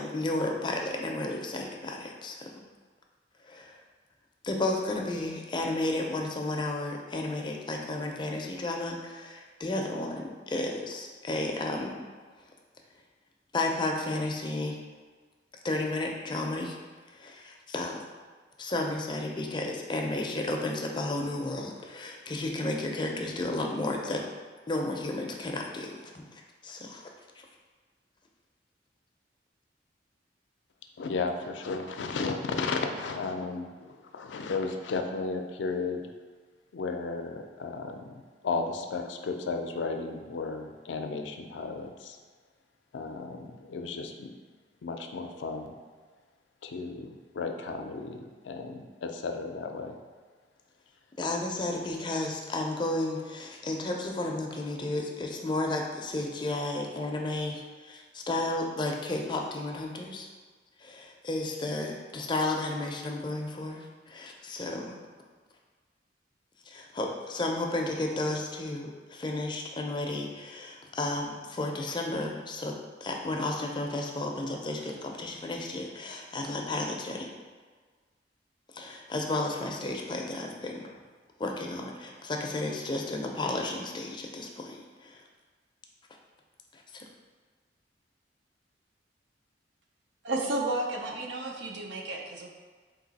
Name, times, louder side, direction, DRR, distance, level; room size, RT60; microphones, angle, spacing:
voice 1, 0.0-2.5 3.4-3.8 4.4-11.9 13.5-14.8 15.6-16.8 17.2-18.0 18.6-24.2 24.7-25.9 26.6-27.1 51.2-60.3 60.8-65.0 66.7-72.7 73.0-77.3 78.7-80.9 81.4-85.2 86.7-86.8, left 2 dB, 25° left, 1 dB, 0.4 m, -32 dB
voice 2, 31.0-36.0 36.7-38.0 38.4-42.2 42.9-44.3 44.8-45.7 46.6-50.0, left 4 dB, 90° left, 5 dB, 0.4 m, -34 dB
voice 3, 90.2-92.5, right 2 dB, 75° right, 1 dB, 0.6 m, -32 dB
3.9 x 2.7 x 4.0 m, 1.5 s
head